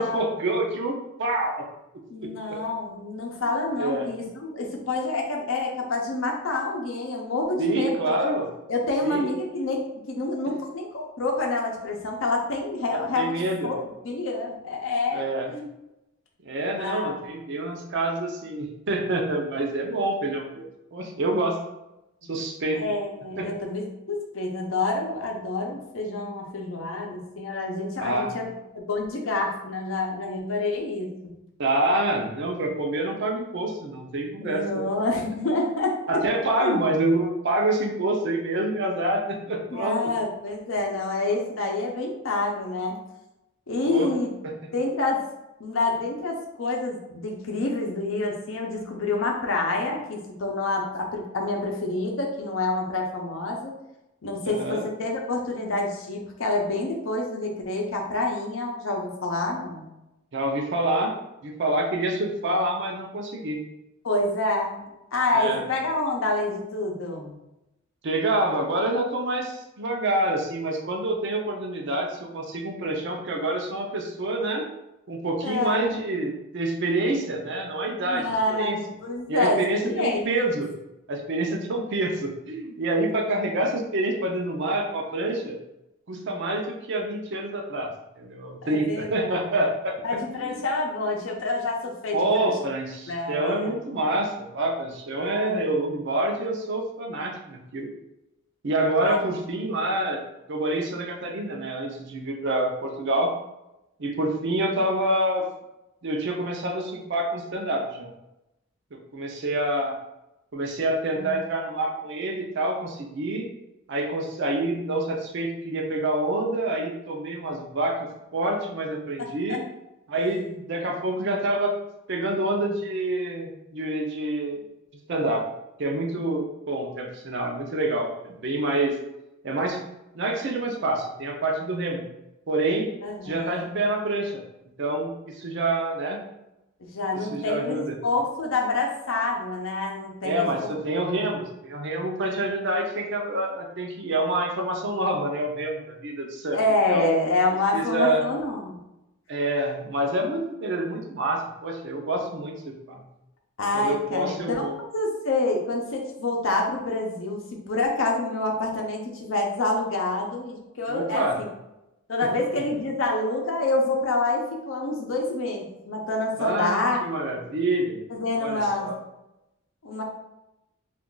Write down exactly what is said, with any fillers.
fogão aqui, um pau. Não, não fala não, que É. isso, isso pode, é, ca- é capaz de matar alguém, eu morro de Sim, medo. Eu, claro. eu tenho uma Sim. amiga que, nem, que nunca, nunca nem comprou panela de pressão, porque ela tem re- Ela tem realmente medo. fobia. É, é. É. É, não, Ah, tem, tem umas casas assim. Mas é bom feijão preto. Poxa, eu gosto. Sou suspeito. é, eu também sou suspeita, adoro, adoro feijão, uma feijoada, assim, a gente, a gente Ah, é bom de garfo, né? Já, já reparei isso. tá. Não, para comer eu não pago imposto, não tem conversa. Não, Até pago, mas eu pago esse imposto aí mesmo e azar. Pronto. ah, pois é, não, é esse daí é bem pago, né? Pô. E dentre as, na- dentre as coisas incríveis do Rio, assim, eu descobri uma praia que se tornou a, a pre- a minha preferida, que não é uma praia famosa. Não sei se você Aham. teve a oportunidade de ir, porque ela é bem depois do Recreio, que é a Prainha, já ouviu falar? Não. Já ouvi falar, ouvi falar, queria surfar lá, mas não consegui. Pois é. Ah, aí você É, pega onda além de tudo. pegava, agora eu já estou mais devagar, assim, mas quando eu tenho oportunidade, se eu consigo um pranchão, porque agora eu sou uma pessoa, né, com um pouquinho mais É, de, de experiência, né, não a idade, a é, experiência. pois E a é, experiência tem um experiência. peso, a experiência tem um peso. E aí, para carregar essa experiência para dentro do mar com a prancha, custa mais do que há vinte anos atrás, entendeu? É trinta. verdade. Mas de pranchão é bom, de- eu já surfei de Pô, pranchão pranchão é também. muito massa. Ah, pranchão é, é. O longboard, eu sou fanático naquilo. E agora, por Ah, fim, lá, porque eu morei em Santa Catarina, né, antes de vir para Portugal, e por fim eu tava, eu tinha começado a surfar com stand-up já. Eu comecei a, comecei a tentar entrar no mar com ele e tal, consegui. Aí, cons- aí, não satisfeito, queria pegar onda, aí tomei umas vacas fortes, mas aprendi. Aí, daqui a pouco, já estava pegando onda de, de, de, de stand-up, que é muito bom, até por sinal, é muito legal. É bem mais, é mais, não é que seja mais fácil, tem a parte do remo, porém, você já está de aham. pé na prancha, então isso já, né, Já não isso já tem o ajuda. esforço da abraçada, né? Não tem É, o mas você tem o esforço. remo, você tem o remo para te ajudar e tem que, a- tem que, é uma informação nova, né? O remo na vida do surf. Então, É, é uma precisa, formação não. é, mas é muito, é muito massa. Poxa, eu gosto muito de surfar. Quando eu Ai, cara, posso, eu então vou. quando você, quando você voltar para o Brasil, se por acaso o meu apartamento estiver desalugado, e- porque eu, é Opa! assim, toda vez que ele desaluga, eu vou para lá e fico lá uns dois meses, matando a Ah, que saudade, maravilha! fazendo Olha umas, só.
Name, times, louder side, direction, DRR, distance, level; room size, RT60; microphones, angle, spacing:
voice 1, 0.0-1.7 2.2-2.6 3.8-4.1 7.6-8.5 9.0-9.4 12.8-13.7 15.1-15.5 16.4-21.6 22.3-23.0 23.4-23.5 28.0-28.3 31.6-34.8 36.1-40.0 43.8-44.1 54.5-54.8 60.3-61.1 61.4-63.6 65.3-65.6 68.0-74.7 75.1-78.8 79.3-80.7 81.1-85.6 86.1-87.9 88.2-89.9 90.4-90.6 92.1-97.9 98.6-100.2 100.5-103.3 104.0-105.4 106.0-108.1 108.9-110.0 110.5-113.5 113.9-119.6 120.1-121.7 122.1-124.6 125.1-125.5 125.8-129.0 129.4-129.8 130.1-132.1 132.5-132.9 133.2-134.4 134.8-136.2 137.3-138.0 140.2-146.6 146.9-147.2 147.7-148.2 149.3-153.0 153.7-154.8 160.9-161.4 166.4-168.0 168.4-169.0, right 1 dB, 60° right, 2 dB, 0.5 m, -27 dB
voice 2, 2.1-8.3 8.7-13.3 13.6-15.7 16.7-17.1 22.2-22.3 22.7-28.5 28.8-31.3 34.4-36.2 36.6-36.8 39.7-43.0 43.7-44.3 44.7-45.2 45.6-53.7 54.2-59.9 64.0-67.4 75.4-75.9 78.0-80.3 88.6-89.6 90.0-92.6 93.1-93.7 95.2-95.7 99.0-99.2 111.1-111.3 119.5-119.6 133.0-133.8 136.8-140.7 146.5-148.8 153.6-154.7 154.9-161.3 162.1-167.0 168.1-168.9 169.8-170.0, left 2 dB, 70° left, 1 dB, 0.6 m, -27 dB
2.4 x 2.3 x 3.7 m, 0.91 s
head